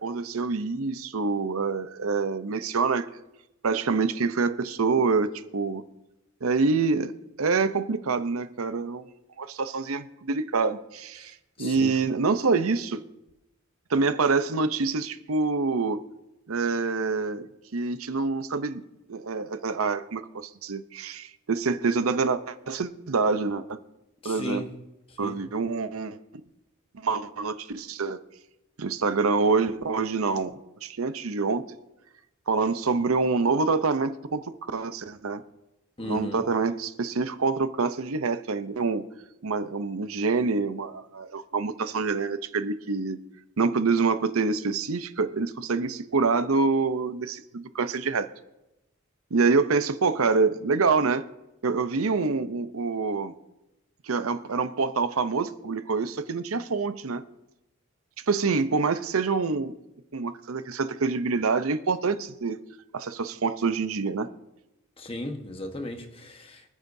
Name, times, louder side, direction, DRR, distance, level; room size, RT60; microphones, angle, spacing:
voice 1, 0.0-3.1 3.6-5.8 6.4-7.1 7.4-9.1 9.4-11.3 11.6-13.0 13.9-16.0 16.5-18.8 19.1-23.8 24.2-24.6 25.2-26.2 27.0-28.2 28.8-31.6 32.5-35.4 36.0-39.0 39.4-43.2 43.6-48.3 49.3-51.2 51.6-53.3 54.1-57.2 58.3-59.7 60.1-62.6 62.9-64.3, right 4 dB, 90° right, 12 dB, 0.7 m, -26 dB
voice 2, 11.6-11.9 24.2-24.7 25.1-25.4 36.0-36.4 65.0-66.7, left 1 dB, 25° left, 4 dB, 1.2 m, -35 dB
24.5 x 9.9 x 2.7 m, 0.94 s
head